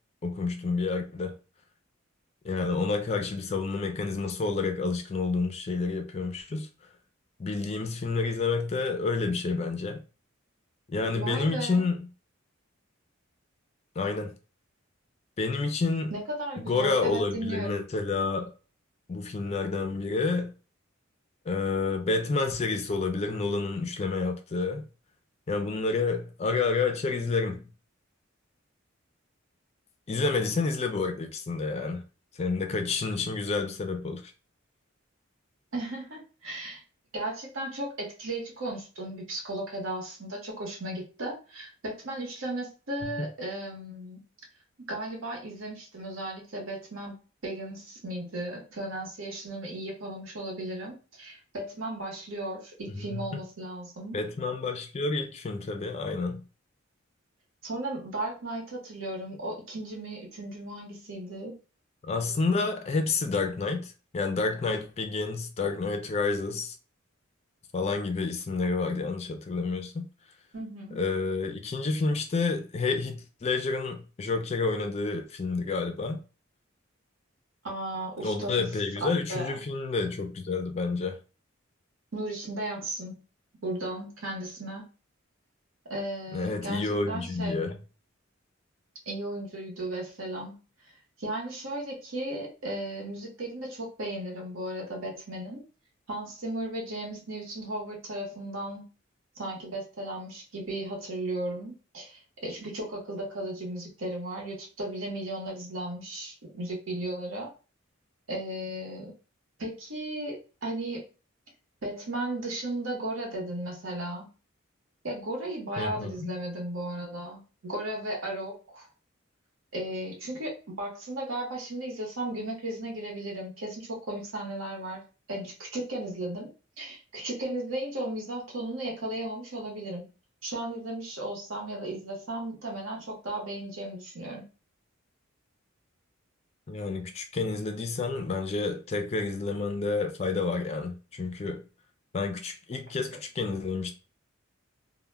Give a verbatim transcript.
okumuştum bir yerde. Yani ona karşı bir savunma mekanizması olarak alışkın olduğumuz şeyleri yapıyormuşuz. Bildiğimiz filmleri izlemek de öyle bir şey bence. Yani Vay benim be. için aynen. Benim için Ne kadar güzel. Gora Evet, olabilir dinliyorum. mesela bu filmlerden biri. Ee, Batman serisi olabilir Nolan'ın üçleme yaptığı. Yani bunları ara ara açar izlerim. İzlemediysen izle bu arada ikisini de yani. Senin de kaçışın için güzel bir sebep olur. Gerçekten çok etkileyici konuştuğum bir psikolog edasında. Çok hoşuma gitti. Batman üçlemesi em, galiba izlemiştim. Özellikle Batman Begins miydi? Pronunciation'ımı iyi yapamamış olabilirim. Batman başlıyor. İlk film olması lazım. Batman başlıyor ilk film tabii aynen. Sonra Dark Knight hatırlıyorum. O ikinci mi, üçüncü mü hangisiydi? Aslında hepsi Dark Knight. Yani Dark Knight Begins, Dark Knight Rises falan gibi isimleri vardı yanlış hatırlamıyorsun. Hı hı. Ee, ikinci film işte He- Heath Ledger'ın Joker'i oynadığı filmdi galiba. Aa, O da epey ustamız. güzel. Ah Üçüncü be. film de çok güzeldi bence. Nur içinde yatsın buradan kendisine. Ee, Evet iyi Gerçekten oyuncu şey, diye. iyi oyuncuydu ve selam. Yani şöyle ki e, müziklerini de çok beğenirim bu arada Batman'in. Hans Zimmer ve James Newton Howard tarafından sanki bestelenmiş gibi hatırlıyorum. E, çünkü çok akılda kalıcı müzikleri var. YouTube'da bile milyonlar izlenmiş müzik videoları. E, peki hani Batman dışında Gora dedin mesela. Ya Gora'yı Hı bayağıdır hı. izlemedim bu arada. Gora ve Arok. Ee, çünkü baktığında galiba şimdi izlesem gülme krizine girebilirim. Kesin çok komik sahneler var. Ben çünkü küçükken izledim. Küçükken izleyince o mizah tonunu yakalayamamış olabilirim. Şu an izlemiş olsam ya da izlesem muhtemelen çok daha beğeneceğimi düşünüyorum. Yani küçükken izlediysen bence tekrar izlemende fayda var yani. Çünkü ben küçük ilk kez küçükken izlemiştim.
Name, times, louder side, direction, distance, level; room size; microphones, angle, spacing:
voice 1, 0.2-1.3 2.4-6.7 7.4-10.0 10.9-12.1 14.0-14.3 15.4-16.1 16.6-18.5 19.1-20.5 21.5-24.9 25.5-27.6 30.1-32.0 32.4-34.3 52.9-53.2 54.1-56.4 62.0-66.7 67.7-70.1 70.9-76.2 78.2-81.2 86.3-87.8 115.8-116.3 136.7-141.7 142.1-143.9, left 3 dB, 30° left, 0.3 m, -29 dB
voice 2, 11.1-11.8 16.1-17.8 35.7-36.8 37.1-44.2 44.9-47.2 47.4-54.2 57.6-61.6 70.5-71.0 77.6-78.7 79.0-79.6 82.1-83.2 83.6-84.9 85.9-87.6 89.1-90.6 91.2-95.6 96.1-98.9 99.4-107.5 108.3-109.1 109.6-111.0 111.8-114.3 115.0-118.9 119.7-125.0 125.3-126.5 126.8-130.1 130.4-134.5, right 1 dB, 75° right, 0.9 m, -35 dB
2.1 x 2.1 x 3.2 m
head